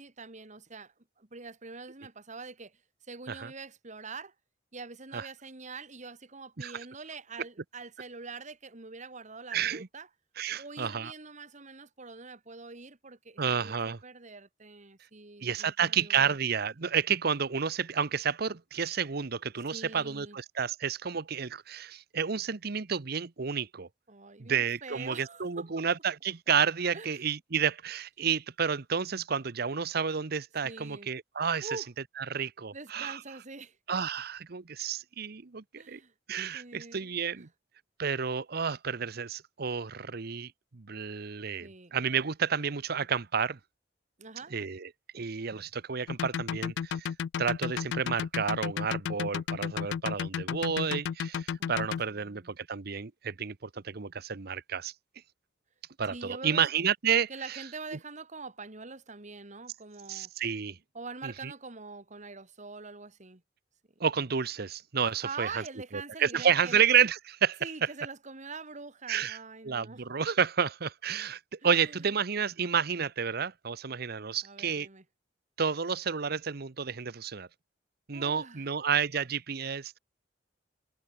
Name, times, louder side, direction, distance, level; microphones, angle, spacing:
voice 1, 0.0-2.8 3.1-4.3 4.7-10.1 10.6-16.4 19.7-20.4 24.1-25.9 26.9-27.2 30.6-31.1 31.6-31.9 32.7-33.8 35.8-36.1 36.5-37.2 41.6-41.9 44.2-44.6 51.6-52.5 56.1-56.7 57.3-60.3 60.9-63.4 65.2-66.8 67.6-70.1 71.6-72.1 74.4-75.0 78.1-78.7, right 4 dB, 45° right, 2.2 m, -44 dB
voice 2, 9.5-9.9 10.4-11.1 13.4-14.0 15.4-23.9 24.4-31.7 32.2-33.2 33.9-36.0 36.3-37.5 38.0-43.6 44.5-47.1 47.4-54.9 56.0-57.6 60.1-60.8 61.2-61.5 64.0-65.6 65.9-67.9 69.1-69.4 69.6-74.9 75.6-77.5 78.1-80.0, right 7 dB, 60° right, 0.8 m, -30 dB
sound 1, 46.1-52.0, left 7 dB, 70° left, 0.3 m, -32 dB
head